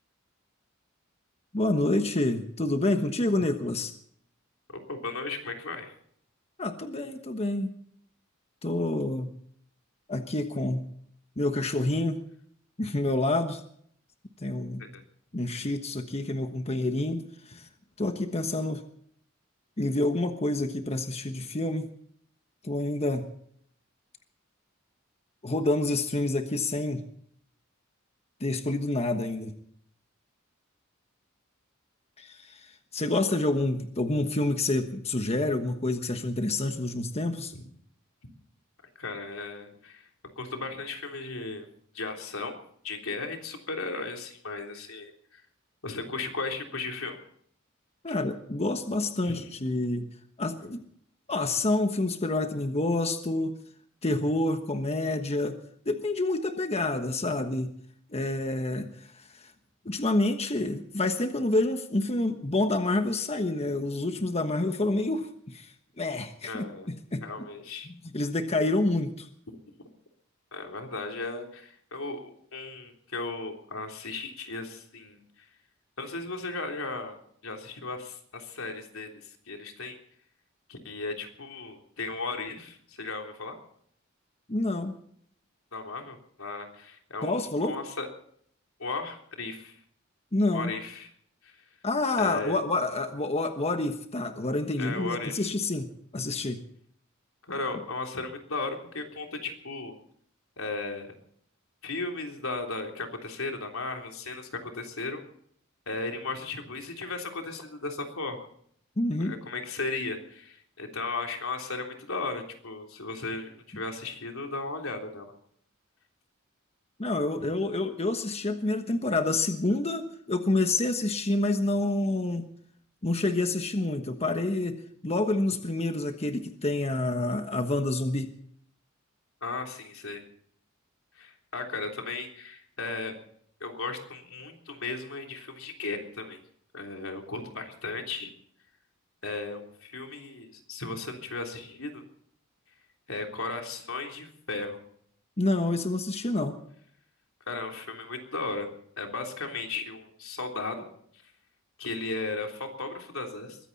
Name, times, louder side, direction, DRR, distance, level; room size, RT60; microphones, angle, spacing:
voice 1, 1.5-3.9 6.6-7.7 8.6-9.3 10.1-10.9 11.4-12.2 12.8-13.6 14.4-14.9 15.3-17.7 18.0-18.8 19.8-21.9 22.6-23.3 25.4-27.0 28.4-29.5 32.2-37.5 48.0-50.1 50.4-50.8 51.3-53.5 54.0-55.6 55.8-57.7 58.1-59.4 59.8-67.2 67.8-69.3 84.5-84.9 87.2-87.8 90.3-90.8 91.8-96.6 109.0-109.4 113.7-113.8 117.0-122.5 123.0-124.8 125.0-128.3 145.4-146.6, left 2 dB, 30° left, 7 dB, 1.2 m, -28 dB
voice 2, 4.9-5.9 14.8-15.0 37.5-37.6 39.0-40.0 40.4-41.7 41.9-42.6 42.8-45.4 45.8-47.2 49.2-49.4 66.5-66.9 67.2-67.9 70.5-75.2 76.0-77.2 77.4-79.1 79.5-80.0 80.7-83.6 85.7-88.1 88.8-89.7 90.5-91.1 91.4-91.5 92.2-92.6 94.8-95.5 97.5-100.0 100.6-101.1 101.8-105.2 105.9-108.5 109.2-115.3 129.4-130.2 131.2-133.1 133.6-136.4 136.7-138.3 139.2-142.0 143.1-144.8 147.5-148.7 149.0-150.9 151.8-153.6, left 3 dB, 90° left, 2 dB, 3.5 m, -36 dB
22.5 x 15.5 x 4.2 m, 0.64 s
head